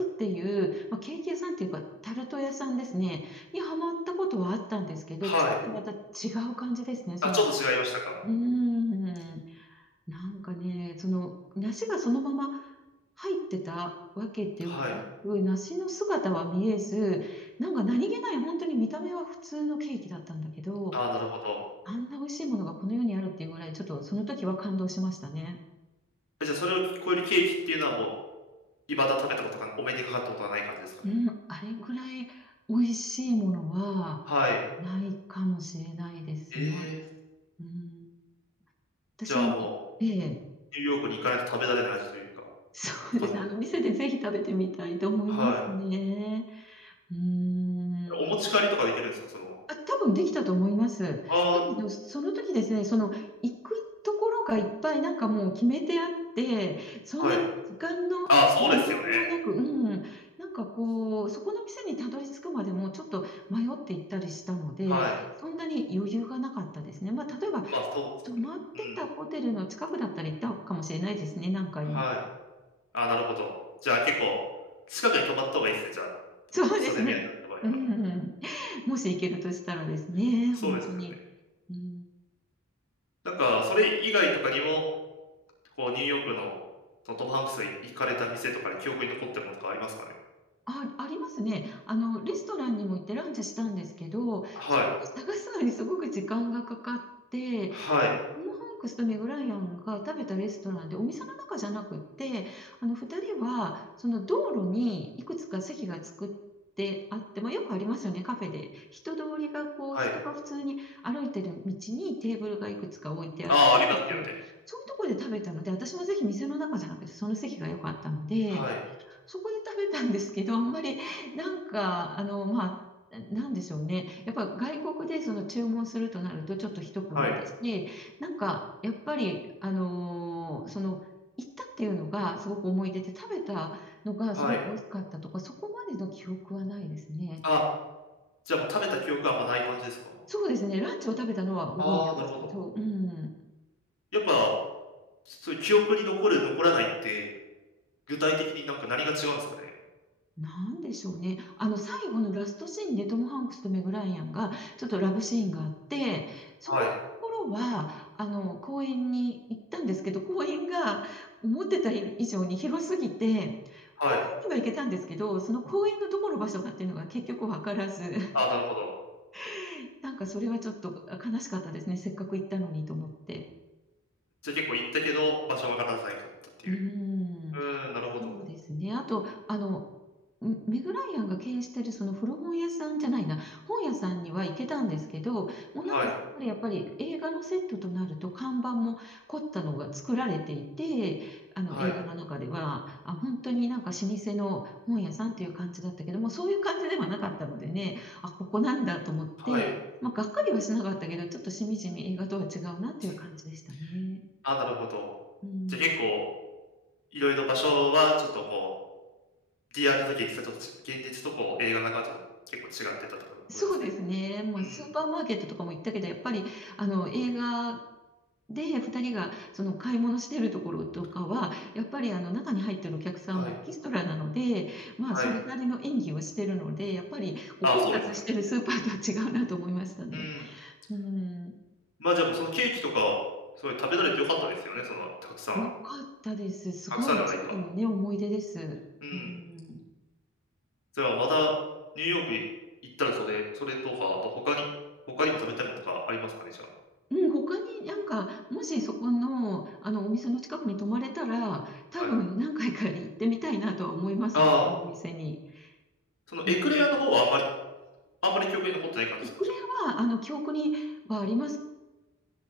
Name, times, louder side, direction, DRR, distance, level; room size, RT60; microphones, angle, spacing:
voice 1, 0.0-7.5 8.2-9.8 10.1-11.3 11.6-12.6 13.2-13.9 14.2-20.9 21.9-25.6 31.0-34.2 34.8-36.9 37.6-38.1 39.2-39.7 40.0-40.4 42.7-48.4 49.7-57.5 57.8-58.3 58.6-65.1 65.4-67.8 68.2-72.0 76.5-77.2 77.6-81.1 81.7-82.1 90.7-94.8 95.2-97.0 97.3-97.9 98.3-106.3 106.8-112.8 113.0-114.2 114.7-118.6 119.1-122.7 123.1-127.3 127.6-131.0 131.6-137.4 140.3-142.0 142.5-143.3 150.4-156.9 157.2-168.3 169.3-173.4 176.7-177.8 178.2-179.8 180.4-186.1 186.4-204.2 205.4-205.8 213.5-217.8 218.5-231.5 235.5-237.2 237.5-238.8 239.1-239.8 247.1-255.7 256.4-256.5 259.4-261.6, equal, ahead, 0 dB, 1.9 m, -32 dB
voice 2, 5.2-5.6 7.2-8.2 14.7-14.9 20.9-21.6 26.4-28.1 28.9-30.9 34.3-34.6 36.5-37.0 39.3-39.8 40.7-42.3 45.3-45.6 48.1-49.5 51.3-51.6 57.2-57.4 58.3-59.2 64.9-65.1 67.7-68.1 68.8-69.0 71.9-72.2 72.9-73.5 73.8-74.4 74.9-76.1 77.1-77.2 77.5-77.6 80.6-80.8 83.2-84.8 85.8-86.5 87.2-89.9 94.6-94.9 97.7-98.1 109.9-110.1 113.5-114.2 118.5-118.8 127.1-127.3 134.4-134.6 137.4-137.6 138.5-140.0 141.8-142.4 144.1-144.5 145.3-147.3 148.1-149.7 156.7-156.9 164.0-164.2 168.3-168.9 174.4-176.1 176.6-176.7 177.5-178.3 185.9-186.1 191.7-191.9 199.4-199.7 203.1-203.2 204.4-205.1 205.7-206.2 207.1-208.7 209.7-212.2 212.7-212.9 213.3-213.6 214.6-214.8 223.3-223.5 225.1-225.3 227.6-228.0 230.1-230.5 232.0-233.2 233.6-235.7 236.9-237.4 239.0-239.3 241.0-241.5 242.0-242.4 243.0-244.6 245.2-246.6 252.0-252.1 254.3-254.7 256.3-257.4 258.2-259.3, left 2 dB, 80° left, -1 dB, 3.8 m, -27 dB
16.0 x 10.5 x 4.5 m, 1.1 s
head